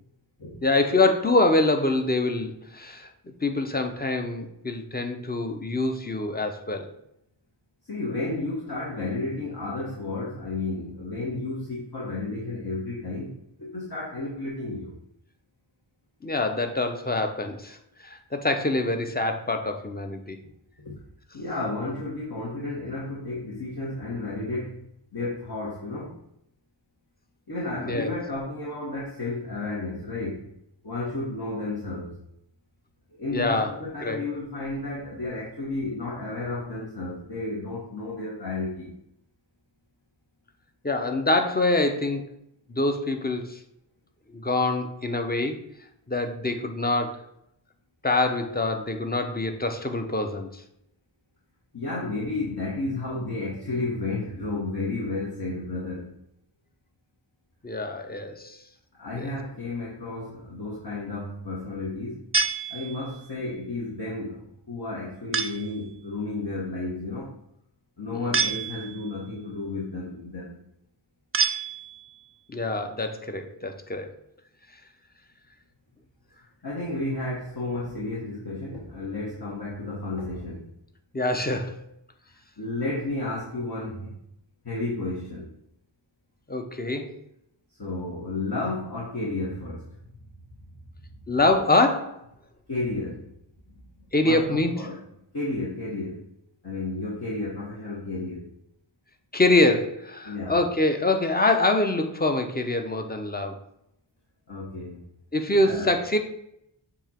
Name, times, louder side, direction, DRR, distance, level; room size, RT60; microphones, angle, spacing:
voice 1, 0.6-6.9 16.2-20.4 27.8-28.2 33.3-33.7 34.0-34.3 40.8-42.4 42.7-43.6 44.3-45.6 46.1-47.2 48.0-50.6 57.6-58.6 59.1-59.3 68.1-68.3 72.5-74.1 81.1-81.8 86.5-87.2 91.3-92.2 94.1-94.8 99.3-103.6 105.3-106.2, left 2 dB, 20° left, 6 dB, 0.7 m, -25 dB
voice 2, 7.8-14.9 20.8-21.0 21.3-24.9 25.1-26.2 27.5-30.5 30.8-32.2 33.1-38.9 51.7-56.1 59.0-62.3 62.7-67.4 68.0-70.6 76.3-80.7 82.6-84.1 84.6-85.5 87.8-89.9 92.7-93.3 94.0-95.0 95.3-96.2 96.6-98.5 100.2-100.6 104.5-105.0 105.6-105.9, left 2 dB, 55° left, -5 dB, 1.4 m, -32 dB
sound 1, 62.3-63.3 65.3-65.8 68.3-69.2 71.3-72.2, right 5 dB, 30° right, 0.4 m, -28 dB
7.1 x 3.0 x 4.3 m, 0.77 s
wide cardioid pair, 60°, 45 cm